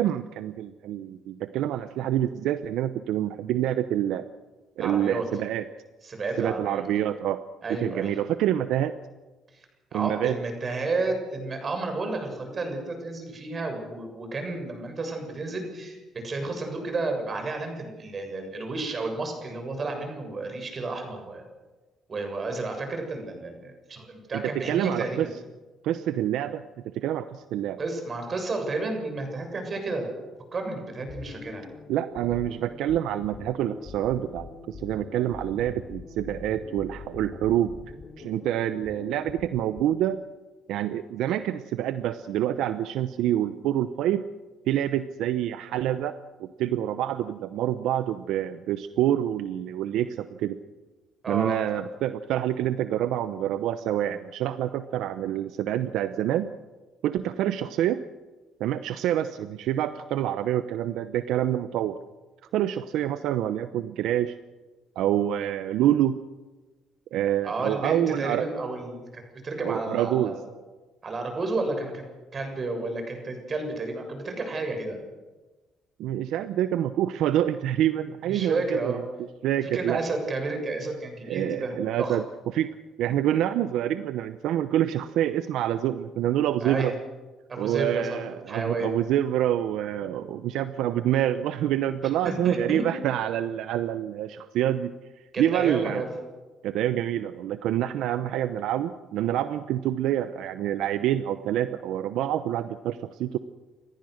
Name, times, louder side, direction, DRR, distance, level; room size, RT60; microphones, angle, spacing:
voice 1, 0.0-4.3 4.8-5.7 6.4-7.4 7.7-9.0 9.9-10.3 24.3-25.3 25.8-27.8 31.9-37.7 38.2-40.2 40.7-44.2 44.7-50.6 51.3-56.5 57.0-58.0 58.6-62.0 62.5-64.4 65.0-66.2 67.1-68.4 69.6-70.3 76.0-79.0 79.4-80.0 81.3-82.2 82.5-82.7 83.0-86.9 87.6-94.9 95.4-96.0 96.6-103.4, right 11 dB, 80° right, 11 dB, 0.8 m, -27 dB
voice 2, 4.8-5.3 6.0-6.9 7.6-8.2 9.5-9.7 9.9-21.4 22.1-25.3 27.8-30.1 30.5-31.7 51.2-51.6 67.4-70.4 71.0-72.0 72.3-75.0 78.2-79.0 79.7-82.2 86.6-86.9 87.5-88.2 88.5-88.9 92.2-92.8 95.3-96.1, right 3 dB, 40° right, 5 dB, 7.1 m, -31 dB
sound 1, 31.1-39.8, left 5 dB, 45° left, 2.7 m, -43 dB
29.5 x 14.5 x 6.6 m, 1.2 s
cardioid pair, 90°, 0 cm